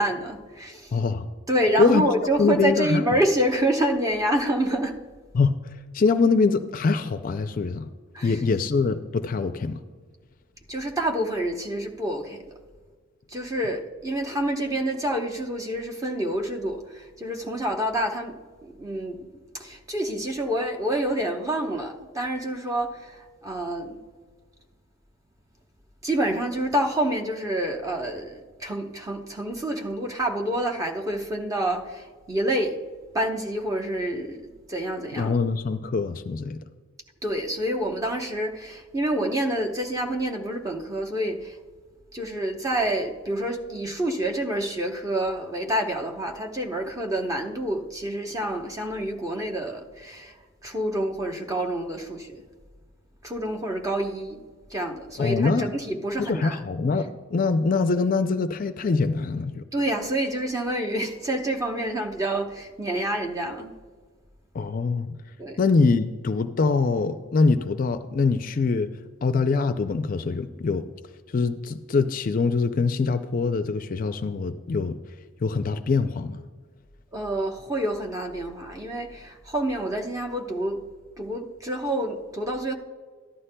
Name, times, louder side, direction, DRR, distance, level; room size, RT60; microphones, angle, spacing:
voice 1, 0.0-1.0 1.5-5.0 8.1-8.4 10.7-12.4 13.3-19.2 19.5-24.0 26.0-32.8 33.1-35.4 37.2-41.6 42.1-50.4 50.6-52.4 53.2-54.4 54.7-56.6 59.7-63.7 65.4-65.6 77.1-80.8 81.2-82.7, right 1 dB, 15° right, 2 dB, 0.8 m, -28 dB
voice 2, 0.9-1.3 1.8-2.1 2.4-3.0 5.3-7.9 8.2-9.8 35.2-36.6 55.2-55.7 56.2-59.6 64.5-65.1 65.6-68.9 69.2-70.9 71.3-75.0 75.4-76.4, left 4 dB, 45° left, 9 dB, 0.4 m, -23 dB
14.0 x 11.0 x 2.2 m, 1.5 s
head